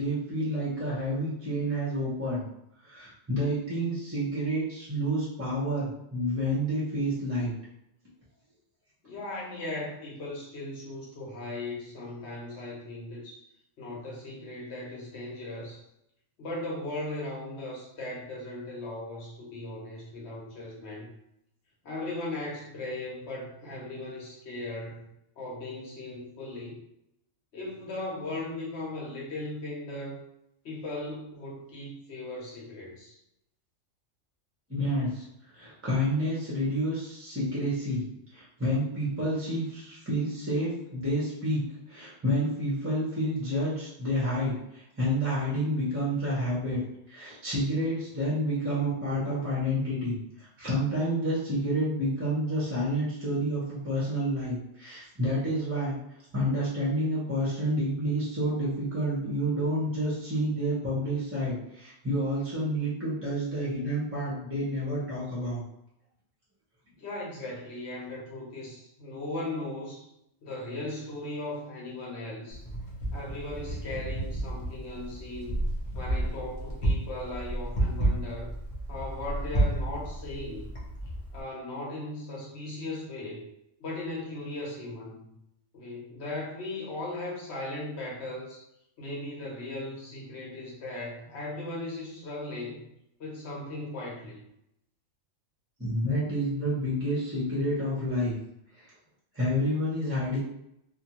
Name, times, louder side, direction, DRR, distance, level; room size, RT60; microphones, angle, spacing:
voice 1, 0.0-2.4 2.8-7.5 34.7-35.2 35.5-38.0 38.3-46.8 47.1-56.0 56.3-65.6 95.8-98.3 98.7-98.9 99.3-100.4, equal, 15° right, -7 dB, 0.6 m, -29 dB
voice 2, 9.0-13.4 13.8-15.8 16.4-21.1 21.8-25.1 25.4-26.8 27.5-30.2 30.6-33.1 67.0-70.1 70.4-72.6 73.1-75.6 75.9-78.6 78.9-80.8 81.3-83.5 83.8-85.3 85.7-88.6 89.0-92.9 93.2-94.4, left 2 dB, 60° left, -3 dB, 0.9 m, -38 dB
Wind, 72.5-81.4, right 1 dB, 40° left, 0.6 m, -31 dB
2.6 x 2.1 x 2.9 m, 0.80 s
omnidirectional pair, 1.3 m